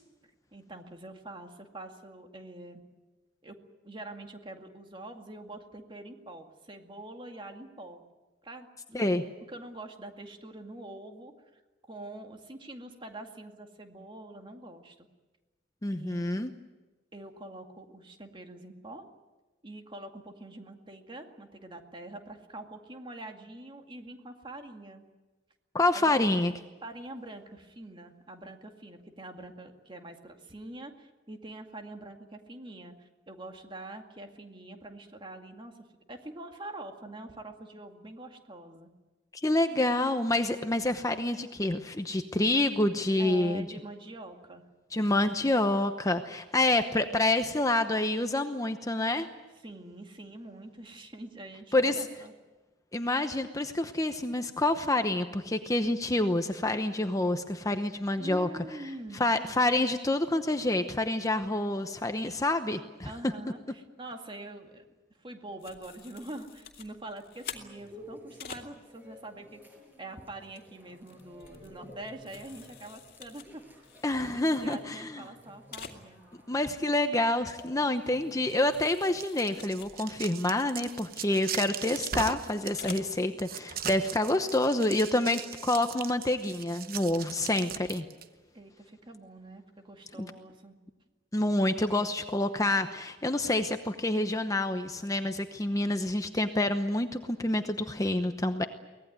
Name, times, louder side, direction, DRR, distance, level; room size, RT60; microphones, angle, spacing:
voice 1, 0.5-2.8 3.4-3.6 3.8-8.0 8.4-9.1 9.5-11.6 11.9-15.1 15.9-16.4 17.1-19.0 19.6-25.0 25.9-26.1 26.8-38.9 43.2-44.6 49.6-52.3 58.2-59.2 63.0-64.8 65.2-69.6 70.0-73.6 74.2-76.2 88.5-90.8, right 1 dB, 25° right, 4 dB, 2.2 m, -45 dB
voice 2, 15.8-16.5 25.7-26.5 39.3-43.6 44.9-49.3 51.7-52.0 52.9-58.5 59.1-63.1 74.0-75.2 76.5-88.0 90.2-90.3 91.3-98.7, left 2 dB, 20° left, 8 dB, 0.9 m, -28 dB
sound 1, 65.6-68.7 70.3-70.6 71.0-74.8 75.1-75.2 75.4-75.5 75.7-76.0 77.6-77.7 78.5-81.4 82.6-83.1, left 6 dB, 55° left, 2.5 m, -48 dB
sound 2, 67.4-78.8, left 1 dB, 10° right, 6.5 m, -54 dB
sound 3, 78.9-88.2, right 8 dB, 55° right, 1.0 m, -39 dB
24.0 x 18.5 x 9.5 m, 1.2 s
head